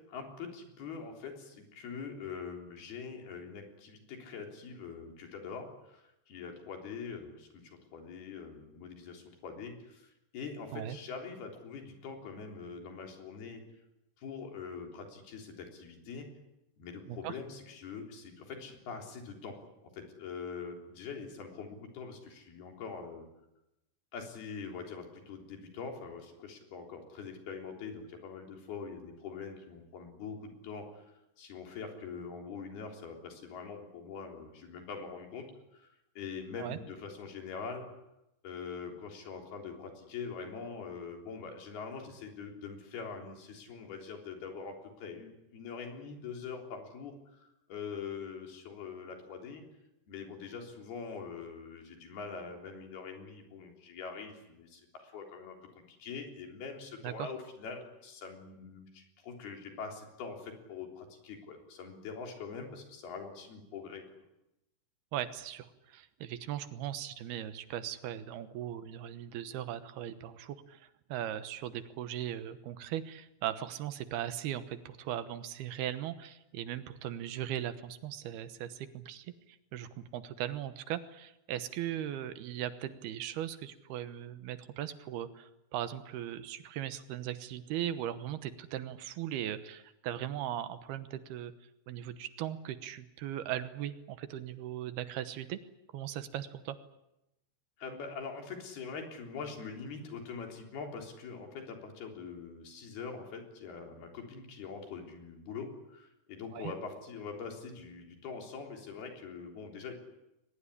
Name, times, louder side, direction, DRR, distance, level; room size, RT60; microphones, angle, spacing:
voice 1, 0.1-13.6 14.2-16.3 16.8-19.6 19.9-23.3 24.1-31.1 31.4-35.5 35.7-35.9 36.2-37.9 38.4-49.6 50.1-64.0 97.8-109.9, left 5 dB, 70° left, 3 dB, 5.6 m, -43 dB
voice 2, 65.1-79.3 79.7-91.5 91.9-95.6 95.9-96.8 106.5-106.7, right 11 dB, 75° right, 12 dB, 3.0 m, -38 dB
22.5 x 20.5 x 10.0 m, 0.89 s
omnidirectional pair, 4.6 m